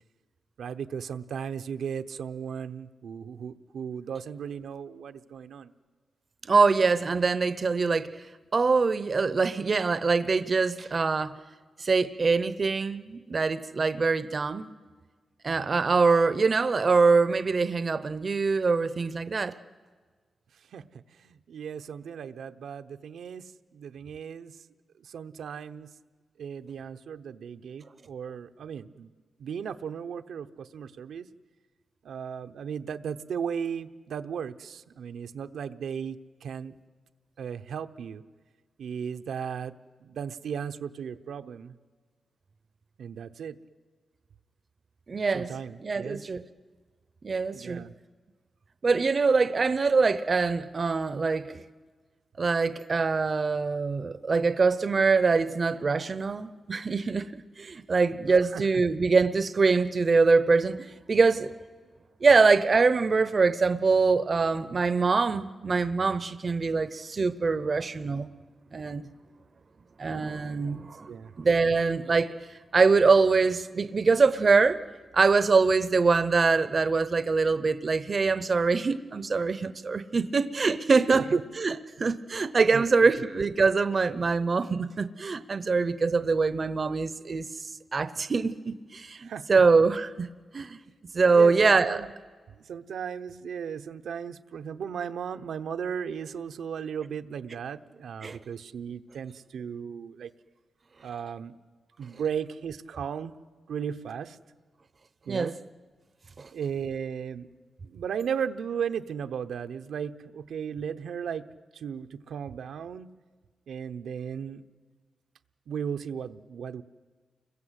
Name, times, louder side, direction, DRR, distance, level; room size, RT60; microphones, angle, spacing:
voice 1, 0.6-5.7 20.7-20.9 21.2-24.6 25.0-25.9 26.4-29.1 29.4-31.3 32.0-36.8 37.4-38.2 38.8-39.7 40.0-41.7 43.0-43.6 45.3-46.3 47.5-47.9 58.3-58.7 71.1-71.3 81.1-81.4 82.7-83.1 89.1-89.6 91.3-92.1 92.5-100.3 101.0-101.5 102.0-103.3 103.7-104.4 105.2-105.5 106.5-107.5 107.8-111.5 111.7-113.1 113.7-114.6 115.7-116.8, right 7 dB, 80° right, 8 dB, 0.9 m, -36 dB
voice 2, 6.5-8.1 8.5-11.3 11.8-14.6 15.4-19.5 45.1-45.5 45.8-46.4 47.2-47.8 48.8-51.6 52.4-61.5 62.2-68.3 68.7-69.1 70.0-71.1 71.4-72.3 72.7-74.8 75.1-90.3 90.5-90.8 91.1-92.0 98.2-98.4 105.3-105.5 106.4-106.5, right 4 dB, 35° right, 12 dB, 0.7 m, -24 dB
30.0 x 21.5 x 8.2 m, 1.5 s
wide cardioid pair, 170°, 0 cm